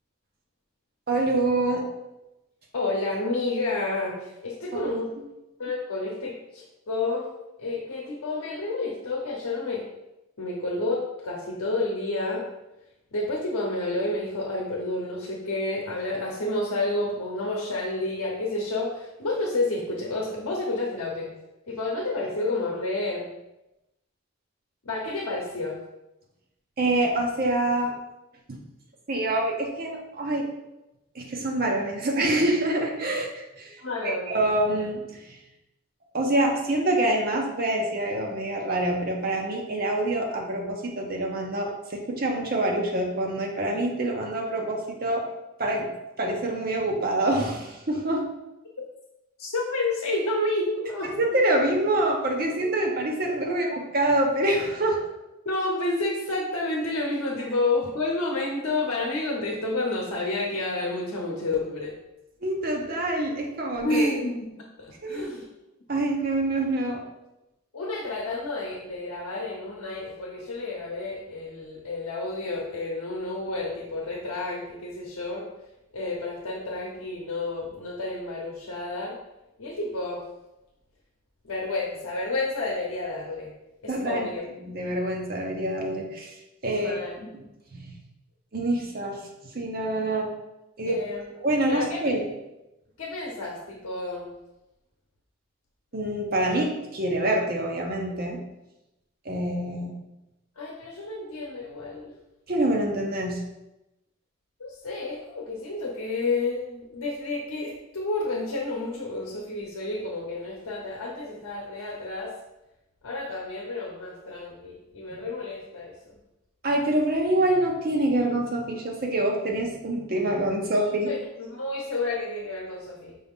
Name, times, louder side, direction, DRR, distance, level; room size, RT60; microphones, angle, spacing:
voice 1, 1.1-1.8 4.7-5.0 26.8-27.9 28.5-28.6 29.1-30.5 31.1-33.8 34.0-35.0 36.1-45.3 45.6-45.9 46.2-48.2 51.1-55.0 62.4-64.1 65.0-65.3 65.9-67.0 83.9-84.3 84.6-86.4 86.6-87.2 87.7-87.9 88.5-89.2 89.5-90.3 90.8-91.0 91.4-92.2 95.9-98.4 99.2-99.9 102.5-103.4 116.6-121.1, right 1 dB, 45° right, 0 dB, 0.7 m, -26 dB
voice 2, 2.7-5.1 5.6-7.3 7.6-9.8 10.4-12.4 13.1-21.3 21.6-23.3 24.8-25.8 33.8-34.4 49.4-51.1 53.5-53.6 55.4-61.9 63.8-65.5 67.7-75.5 75.9-79.2 79.6-80.2 81.4-83.5 83.8-84.5 86.7-87.3 90.9-91.3 91.7-92.2 93.0-94.3 100.6-102.1 104.6-112.3 113.0-116.2 121.1-123.2, left 2 dB, 85° left, -1 dB, 0.8 m, -30 dB
5.3 x 2.4 x 3.5 m, 0.94 s
head